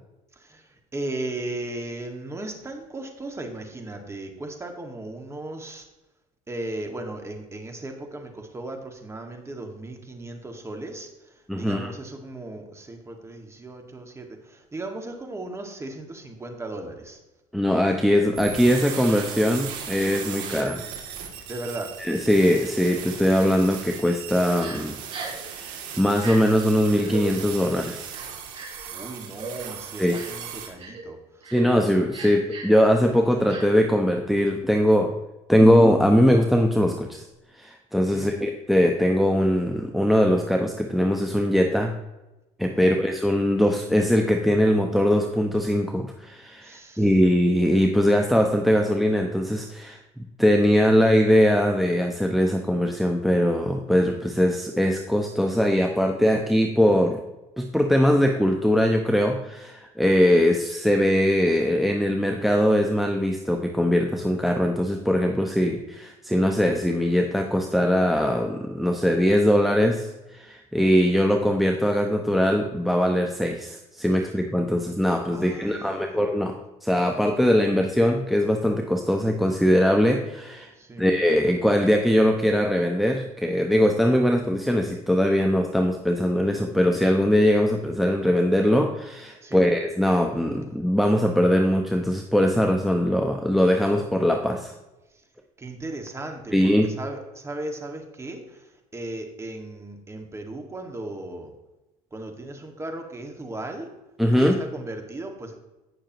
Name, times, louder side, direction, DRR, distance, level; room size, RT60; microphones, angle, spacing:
voice 1, 0.4-5.9 6.5-17.2 21.5-21.9 28.7-31.5 38.1-38.3 42.7-43.0 46.6-47.1 75.3-76.2 80.8-81.1 89.4-89.6 95.6-101.5 102.1-103.9 104.3-105.6, right 2 dB, 20° right, 4 dB, 1.9 m, -36 dB
voice 2, 11.5-11.9 17.5-20.8 22.0-24.9 25.5-28.1 30.0-30.2 31.5-35.1 35.5-37.2 37.6-41.9 42.6-50.0 50.4-57.2 57.6-76.6 76.8-80.7 81.0-94.7 96.5-96.9 104.2-104.6, equal, ahead, 3 dB, 0.9 m, -21 dB
sound 1, 18.3-30.7, right 8 dB, 85° right, 2.6 m, -38 dB
Crying sobbing, 24.6-24.8 25.1-25.4 26.1-26.4 27.0-27.2 28.1-28.8 29.4-29.5 30.1-30.4 30.8-31.0 31.4-31.6 32.1-32.8 33.5-33.6, right 4 dB, 45° right, 3.9 m, -37 dB
17.0 x 6.4 x 3.0 m, 1.0 s
cardioid pair, 105°, 14 cm